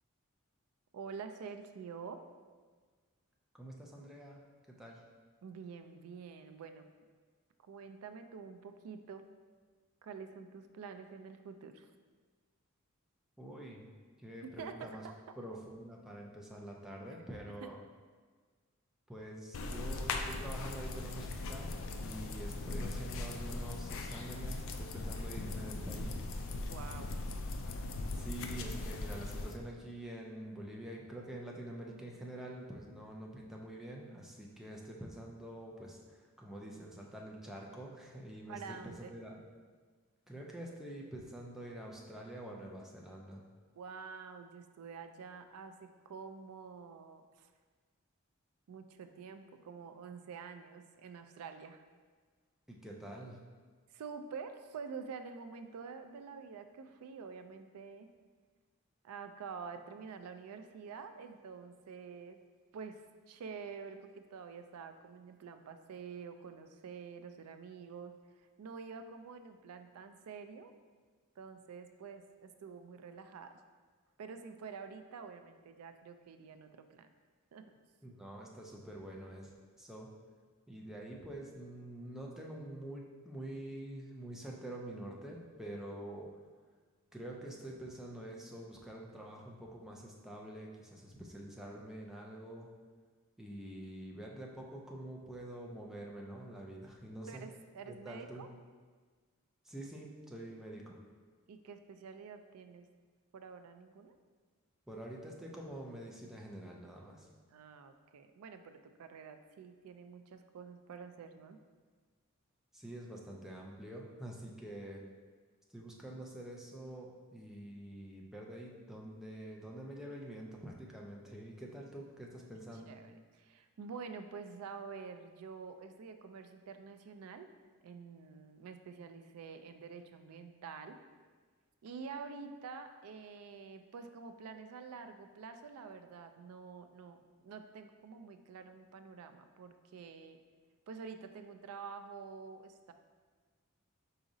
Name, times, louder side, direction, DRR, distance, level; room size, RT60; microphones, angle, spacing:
voice 1, 0.9-2.2 5.4-6.9 7.6-9.3 10.0-11.9 14.4-15.1 17.6-17.7 26.6-27.1 38.5-39.1 43.8-47.5 48.7-51.8 53.9-58.1 59.0-62.4 62.7-63.0 63.3-70.7 71.4-73.6 74.2-77.1 77.5-77.6 97.3-98.5 101.5-102.9 103.3-104.1 107.5-111.6 122.7-127.5 127.8-131.0 131.8-137.2 137.4-140.4 140.9-142.9, right 5 dB, 80° right, 8 dB, 0.4 m, -48 dB
voice 2, 3.6-5.0 13.4-13.9 14.2-15.0 15.4-17.8 19.1-26.4 28.2-39.4 40.3-43.4 52.7-53.4 78.0-79.5 79.8-80.1 80.7-86.3 87.1-92.7 93.4-97.5 97.9-98.5 99.6-101.0 104.9-107.3 112.7-115.0 115.7-122.9, right 1 dB, ahead, -2 dB, 0.4 m, -46 dB
Old pocket watch ticking, 19.5-29.6, left 2 dB, 60° left, 0.4 m, -39 dB
4.8 x 3.9 x 2.6 m, 1.5 s
head